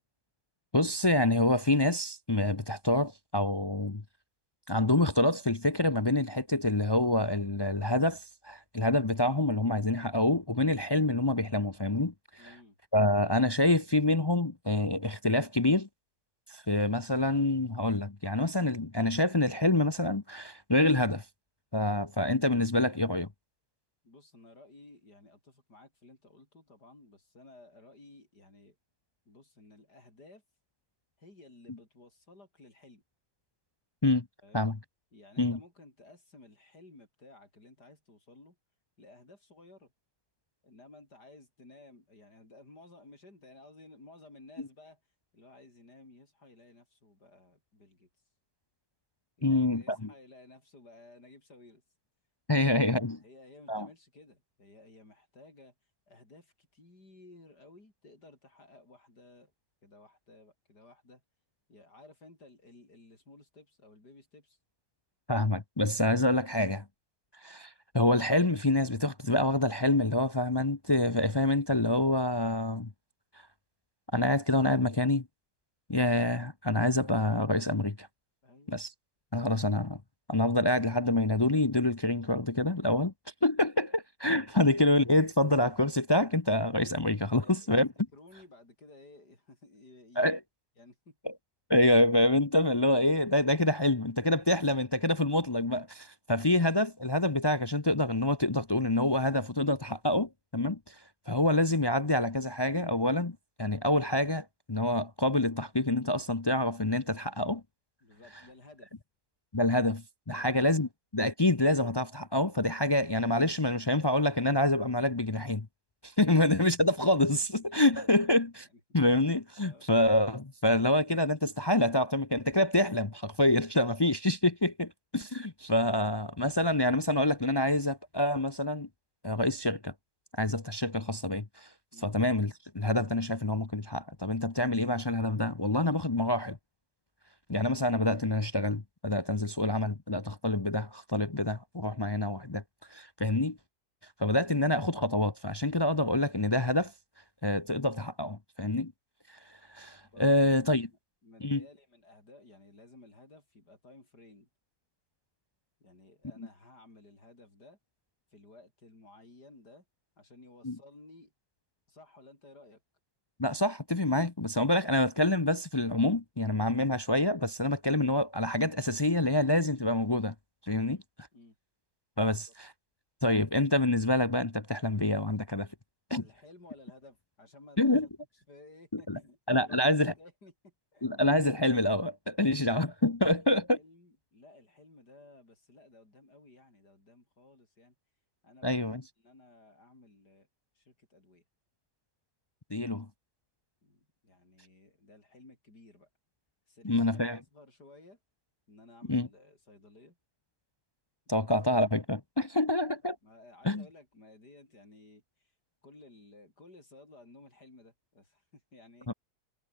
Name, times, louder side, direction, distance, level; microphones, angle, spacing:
voice 1, 0.7-4.0 4.7-12.5 12.9-15.9 16.5-21.2 21.7-23.3 34.0-34.3 34.5-34.8 35.4-35.6 49.4-50.1 52.5-53.2 53.7-53.9 65.3-66.8 67.4-72.9 74.1-75.3 75.9-78.1 78.7-78.9 79.3-80.0 80.3-83.1 83.4-87.9 90.2-90.4 91.3-91.4 91.7-100.9 101.3-107.6 109.5-115.7 116.0-118.6 118.9-128.9 129.2-129.9 130.3-131.7 132.0-136.6 137.5-142.6 142.9-143.6 144.2-146.9 147.4-148.9 149.7-150.9 151.4-151.6 160.6-160.8 163.4-170.3 170.7-171.0 172.2-172.7 173.2-175.7 176.1-176.2 177.8-178.1 178.9-179.2 179.5-180.1 181.0-183.8 188.6-189.0 192.7-193.1 196.8-197.4 199.1-199.3 201.3-203.2 203.6-203.8 209.1-209.2, left 1 dB, 35° left, 0.4 m, -27 dB
voice 2, 12.4-12.8 24.0-28.8 29.3-30.4 31.2-33.0 34.4-34.7 35.1-38.6 39.0-39.9 40.6-45.0 45.3-48.1 49.4-51.8 53.2-55.7 56.1-59.5 59.8-61.2 61.7-64.6 78.4-78.8 87.3-87.8 88.1-90.4 90.8-91.2 108.0-108.9 110.3-110.7 116.3-116.4 117.5-118.2 118.7-118.8 119.6-119.9 131.9-132.1 150.1-150.6 151.2-154.5 155.8-157.8 158.3-159.9 160.2-161.3 161.9-162.8 164.8-164.9 170.8-171.0 171.3-171.6 176.1-178.1 178.5-181.1 183.3-183.4 183.7-187.9 188.4-189.0 189.2-190.5 190.7-191.4 193.8-196.1 196.7-198.2 198.7-200.2 201.3-201.5 202.6-202.9 203.2-205.5 205.8-209.2, left 2 dB, 65° left, 7.5 m, -55 dB
omnidirectional pair, 1.9 m